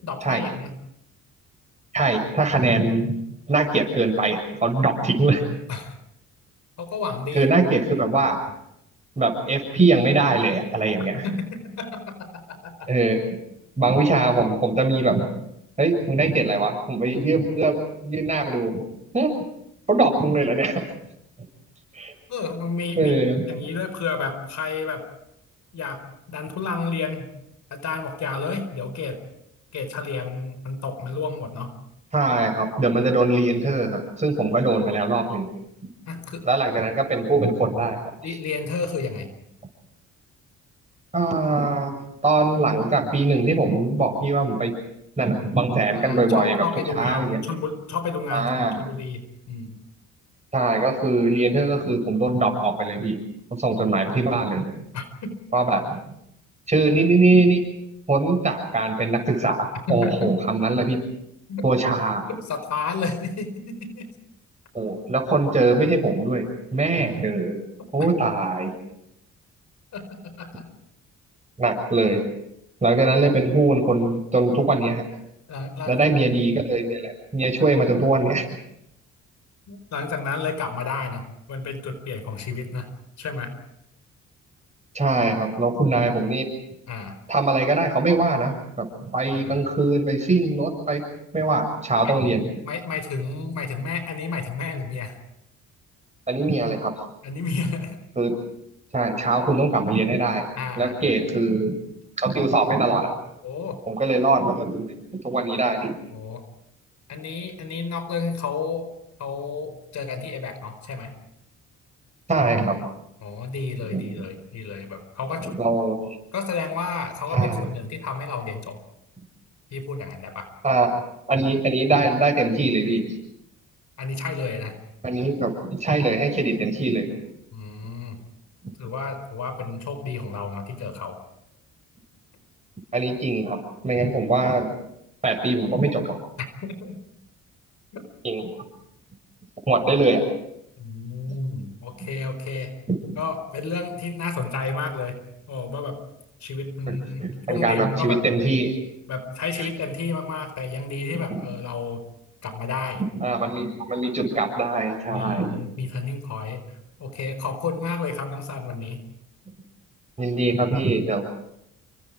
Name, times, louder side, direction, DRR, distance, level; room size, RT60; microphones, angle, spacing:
voice 1, 0.0-0.7 5.7-5.9 6.8-7.6 11.1-12.9 17.1-17.4 22.3-25.0 25.7-26.0 26.3-27.3 27.7-29.2 29.7-31.7 36.1-36.5 38.2-39.3 45.9-49.7 53.7-54.0 54.9-55.4 59.9-60.6 61.5-64.1 67.8-68.1 69.9-70.7 71.7-71.8 75.5-76.2 77.6-77.7 79.7-83.5 86.9-87.2 89.3-89.6 92.0-92.1 92.6-95.2 97.2-98.0 100.5-101.2 103.4-103.8 106.1-106.4 107.1-108.9 109.2-111.1 113.2-115.6 116.3-118.8 119.7-120.5 124.0-124.8 127.5-128.2 128.8-131.2 136.6-137.0 137.9-138.1 140.8-142.8 143.2-146.0 146.4-148.2 149.1-152.0 152.4-153.0 153.6-153.7 155.1-159.0, left 4 dB, 65° left, 10 dB, 4.6 m, -31 dB
voice 2, 1.9-3.2 3.5-5.4 7.3-8.4 9.2-11.2 12.9-13.4 13.8-15.3 15.8-17.8 18.0-18.8 19.1-19.3 19.9-20.8 21.9-22.1 23.0-23.5 32.1-35.5 36.4-38.0 41.1-42.0 42.2-44.7 45.2-46.6 47.0-47.4 48.3-48.8 50.5-53.2 53.5-54.7 55.5-56.0 56.7-57.6 58.1-61.0 61.6-62.2 64.7-67.6 67.9-68.7 71.6-72.2 72.8-75.0 75.9-78.5 84.9-86.5 87.3-91.0 91.3-92.5 96.3-96.9 98.2-98.3 98.9-100.5 100.8-101.7 102.2-103.1 103.9-104.9 105.2-106.0 112.3-112.8 113.9-114.2 115.6-116.1 117.3-117.7 120.6-120.9 121.3-123.2 125.0-127.1 132.9-134.7 135.2-136.2 138.2-138.5 139.7-140.2 142.9-143.0 146.9-148.7 149.6-149.7 151.3-151.4 153.1-155.6 160.2-161.2, right 3 dB, 25° right, 4 dB, 7.1 m, -22 dB
28.5 x 24.5 x 4.9 m, 0.80 s
cardioid pair, 90°, 30 cm